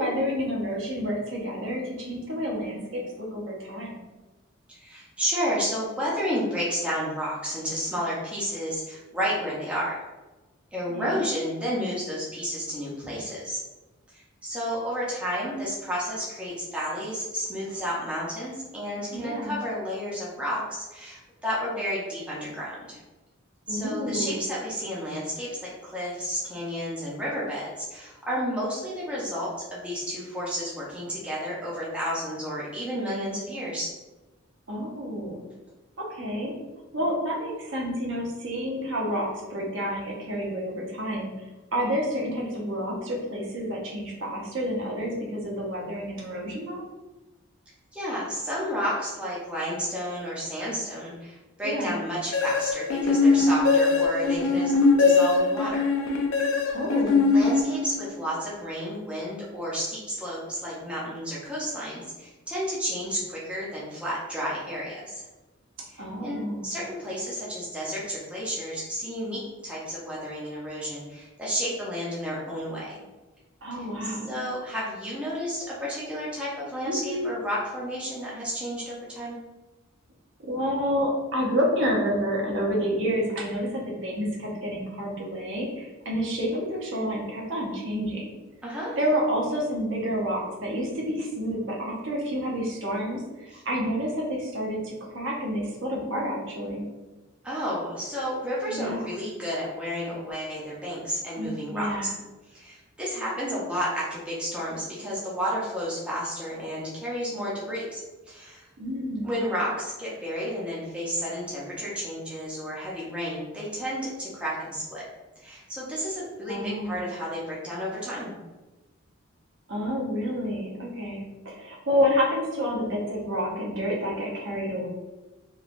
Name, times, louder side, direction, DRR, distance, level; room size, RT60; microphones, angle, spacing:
voice 1, 0.0-3.9 10.9-11.2 19.1-19.6 23.7-24.4 34.7-35.4 36.0-36.5 36.9-41.3 41.7-46.8 51.6-52.0 56.7-57.3 66.0-66.7 73.6-74.4 76.9-77.3 80.4-88.3 89.0-96.8 98.7-99.0 101.4-102.1 108.8-109.4 116.5-117.1 119.7-124.9, equal, 65° right, -3 dB, 0.7 m, -29 dB
voice 2, 4.7-10.0 10.7-13.6 14.1-23.0 23.7-33.9 47.9-54.7 55.0-55.9 57.3-65.2 65.9-73.0 73.7-79.4 88.6-89.0 93.5-93.6 97.4-102.1 102.5-108.0 108.3-108.7 109.2-115.0 115.4-118.3, equal, 5° right, -7 dB, 0.5 m, -31 dB
sound 1, 52.3-58.1, left 4 dB, 75° left, 0.4 m, -21 dB
3.0 x 2.2 x 2.4 m, 1.1 s
head